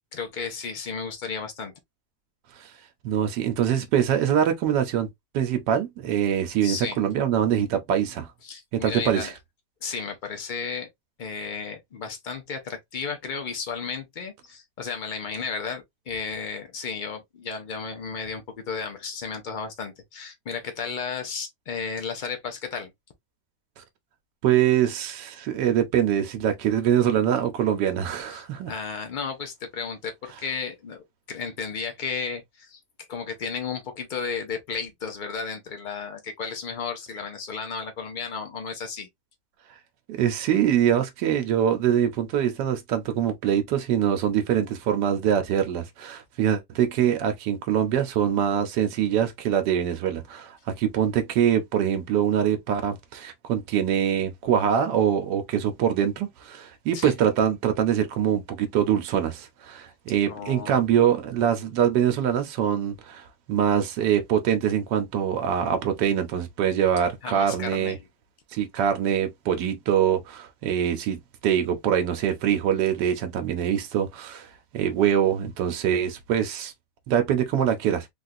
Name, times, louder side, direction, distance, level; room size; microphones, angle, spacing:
voice 1, 0.1-1.7 6.6-7.0 8.4-9.3 9.8-10.9 11.2-22.9 28.3-39.1 56.9-57.1 60.3-60.8 67.2-68.1, left 5 dB, 75° left, 0.4 m, -33 dB
voice 2, 3.0-5.1 5.3-8.3 8.8-9.3 23.8-23.9 24.4-28.7 40.1-68.0 68.5-74.5 74.7-76.7 77.1-78.1, right 9 dB, 85° right, 1.3 m, -24 dB
3.5 x 2.4 x 2.5 m
omnidirectional pair, 1.8 m